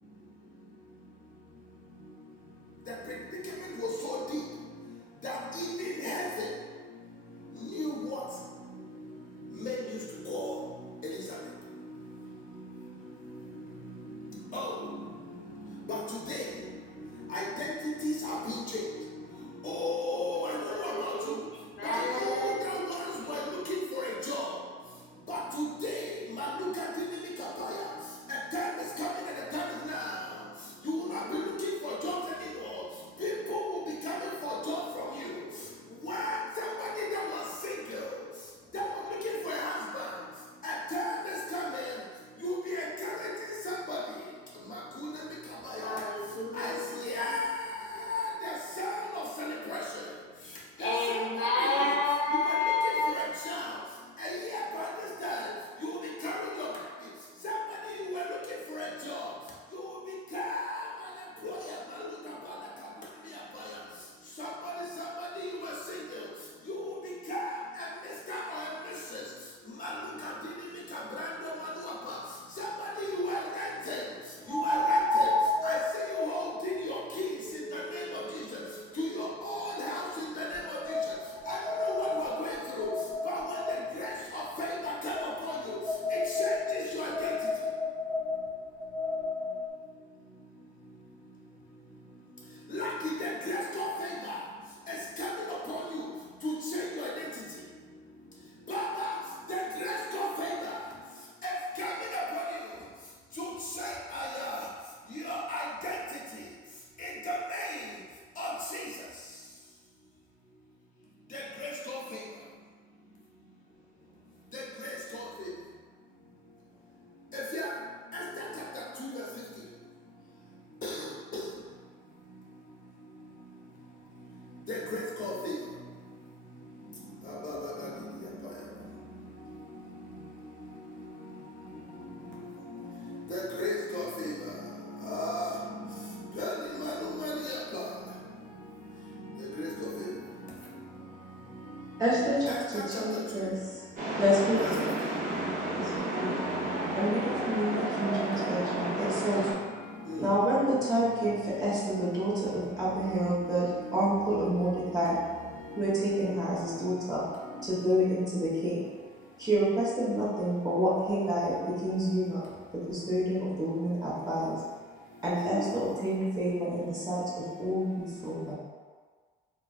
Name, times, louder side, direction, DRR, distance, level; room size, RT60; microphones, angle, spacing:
voice 1, 3.8-4.2 5.2-6.5 7.6-8.2 9.6-10.0 10.3-10.5 14.5-14.7 15.9-16.0 16.3-16.4 17.3-17.7 18.0-18.8 19.6-21.1 21.8-23.4 23.7-24.5 25.3-27.0 27.4-27.9 28.3-28.7 29.0-29.1 29.5-30.1 30.8-31.2 31.6-32.1 32.7-32.8 33.2-33.7 34.0-35.3 36.0-38.1 38.7-38.9 39.2-40.1 40.6-41.9 42.4-43.3 43.6-44.0 45.6-45.9 46.5-46.7 47.1-47.6 48.0-49.8 50.8-51.8 52.5-52.6 52.8-53.7 54.2-54.9 55.2-55.4 55.8-55.9 56.2-56.7 57.4-57.5 58.0-58.2 58.7-59.2 60.3-60.7 61.4-61.5 62.0-62.1 64.4-64.5 65.0-65.1 65.4-65.7 66.7-66.9 67.3-67.4 67.8-67.9 68.3-68.7 69.1-69.2 69.8-69.9 70.2-70.5 70.9-72.1 72.6-74.0 74.5-75.3 75.6-77.3 77.7-78.2 79.0-80.0 80.3-80.8 81.5-82.9 83.2-83.6 83.9-85.1 85.4-85.8 86.1-87.3 92.7-94.4 94.9-95.3 95.7-96.0 96.4-97.3 98.7-99.1 99.5-100.7 101.4-102.4 103.4-103.5 103.8-104.6 105.1-105.9 107.0-107.8 108.4-108.8 111.3-112.0 114.5-114.9 115.4-115.5 117.3-117.7 118.1-118.4 119.0-119.1 120.8-121.0 124.7-125.5 127.4-127.9 133.3-134.3 135.0-135.5 136.4-136.5 136.8-137.8 139.4-140.1 142.5-143.0 144.6-144.7 150.1-150.3 165.4-165.7, left 1 dB, 40° left, -5 dB, 0.8 m, -35 dB
voice 2, 20.7-21.4 21.8-22.6 23.2-23.4 45.8-47.4 47.9-48.0 50.4-53.2, left 3 dB, 70° left, -3 dB, 0.6 m, -31 dB
sound 1, 71.9-72.0 74.5-79.6 80.4-84.1 85.1-89.7, left 2 dB, ahead, 0.4 m, -32 dB
voice 3, 142.0-143.8 144.2-144.9 145.7-146.3 146.9-149.5 150.2-155.2 155.8-157.2 157.6-158.8 159.4-162.4 162.7-164.6 165.2-168.5, equal, 20° right, -8 dB, 1.2 m, -29 dB
sound 2, 144.0-149.5, right 1 dB, 40° right, 0.8 m, -32 dB
3.1 x 2.5 x 2.4 m, 1.5 s
cardioid pair, 90°, 20 cm